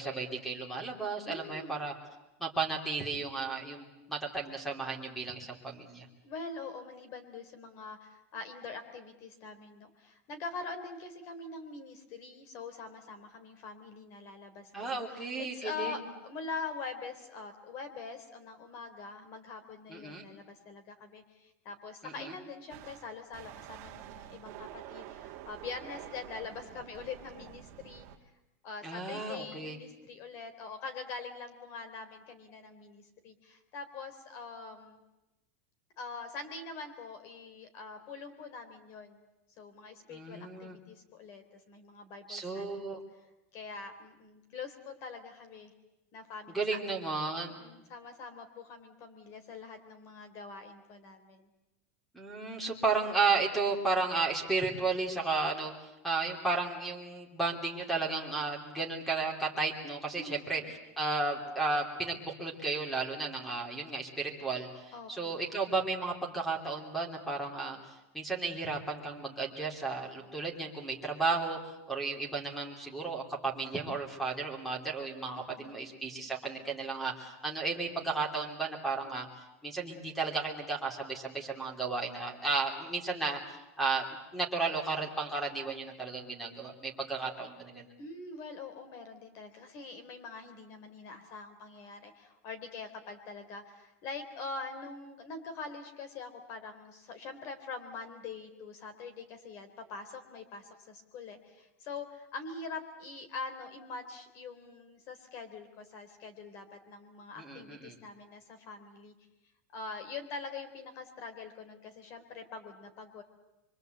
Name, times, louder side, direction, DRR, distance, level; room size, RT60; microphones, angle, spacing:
voice 1, 0.0-1.9 2.4-6.1 14.7-15.9 19.9-20.3 22.0-22.3 28.8-29.8 40.1-40.8 42.3-43.0 46.5-47.6 52.1-55.7 56.0-60.6 61.0-67.8 68.1-79.3 79.6-83.4 83.8-84.0 84.3-87.9 107.4-107.9, right 4 dB, ahead, 3 dB, 3.3 m, -33 dB
voice 2, 1.3-1.7 6.2-28.1 28.6-35.0 36.0-39.2 39.6-43.0 43.5-45.7 46.1-46.8 47.4-51.5 60.2-60.8 64.9-65.3 75.4-75.7 88.0-109.1 109.7-113.2, left 4 dB, 35° left, 8 dB, 3.6 m, -44 dB
sound 1, 22.7-28.2, right 13 dB, 40° right, 1.9 m, -48 dB
26.0 x 24.5 x 8.1 m, 0.96 s
supercardioid pair, 170°, 8 cm